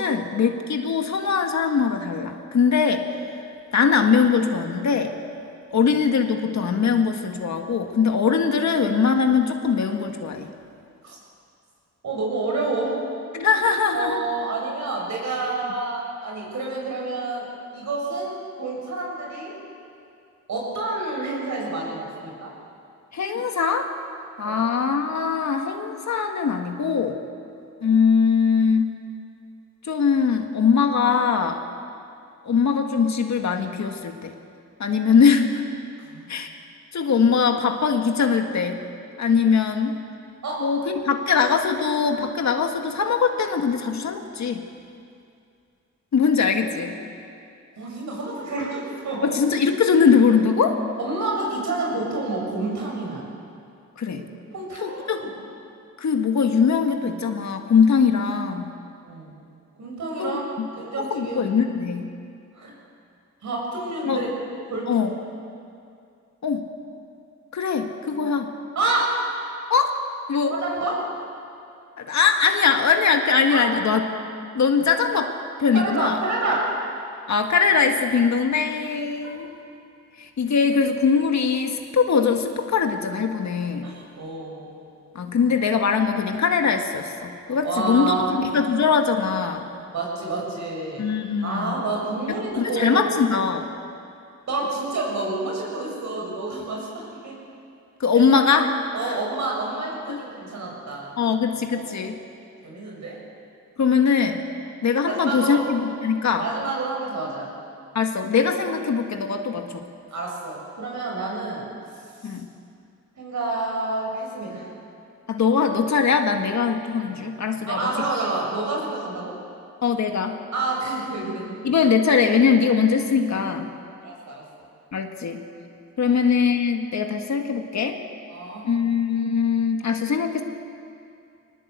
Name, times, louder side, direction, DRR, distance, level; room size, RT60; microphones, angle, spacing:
voice 1, 0.0-3.1 3.7-5.1 5.7-10.5 13.3-14.2 23.1-23.9 24.4-27.2 27.8-28.9 29.9-31.6 32.4-34.3 34.8-35.6 36.3-36.5 36.9-38.8 39.2-40.0 40.6-44.7 46.1-46.9 49.2-50.8 54.0-54.2 54.8-55.3 56.0-58.7 60.2-60.7 61.0-62.1 64.1-64.2 64.9-65.1 66.4-66.7 67.5-68.5 69.7-70.0 70.3-70.6 72.0-74.0 74.5-75.3 75.6-76.2 77.3-79.5 80.2-83.9 85.2-89.7 91.0-91.7 92.6-93.7 98.0-98.8 99.1-99.2 100.1-100.2 101.2-102.2 103.8-104.4 104.8-106.5 108.0-109.8 112.2-112.5 115.3-117.8 119.8-120.4 121.6-123.7 124.9-125.4 126.0-128.0 128.6-130.4, left 6 dB, 70° left, 5 dB, 1.8 m, -21 dB
voice 2, 12.0-12.9 13.9-19.6 20.5-22.5 24.4-24.6 36.0-36.3 40.4-40.6 47.8-49.3 51.0-53.3 54.2-54.3 54.5-55.3 59.0-59.3 59.8-60.4 60.8-61.4 62.5-62.7 63.4-64.3 64.7-64.9 68.2-68.3 68.8-69.2 70.5-71.0 73.5-73.7 75.7-76.7 83.8-84.7 87.6-88.4 89.9-91.1 91.4-93.2 94.5-97.3 98.9-101.1 101.7-102.2 102.6-103.2 105.0-105.6 106.4-107.5 110.1-111.7 113.2-114.7 117.7-119.3 120.5-121.5 124.0-124.4 126.0-126.2 128.3-128.7, right 2 dB, 75° right, -2 dB, 7.4 m, -28 dB
21.5 x 19.5 x 8.2 m, 2.4 s
cardioid pair, 80°, 30 cm